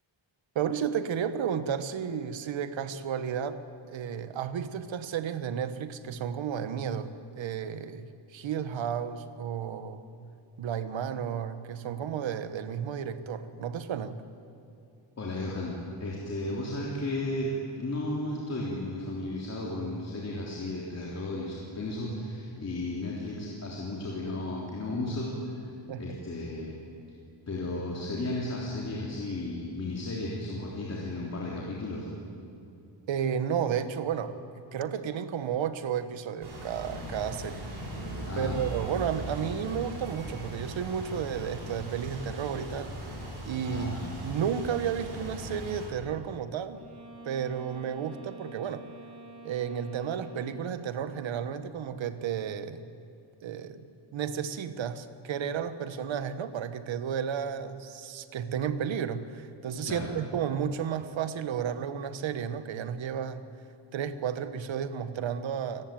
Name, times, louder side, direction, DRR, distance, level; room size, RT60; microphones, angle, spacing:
voice 1, 0.5-3.6 3.9-10.0 10.6-14.2 25.9-26.2 33.1-34.4 34.7-37.9 38.3-43.0 43.4-46.8 47.2-48.8 49.4-52.8 53.4-53.9 54.1-63.5 63.9-65.8, right 8 dB, 75° right, 11 dB, 1.6 m, -32 dB
voice 2, 15.2-25.6 26.0-26.8 27.5-32.1 38.3-38.6 43.7-44.0 59.9-60.1, left 2 dB, 35° left, -3 dB, 3.6 m, -34 dB
sound 1, 36.4-45.9, right 1 dB, 60° right, 7.6 m, -39 dB
Wind instrument woodwind instrument, 46.7-51.0, right 2 dB, 40° right, 6.9 m, -48 dB
29.5 x 19.5 x 9.2 m, 2.6 s
wide cardioid pair, 165°, 46 cm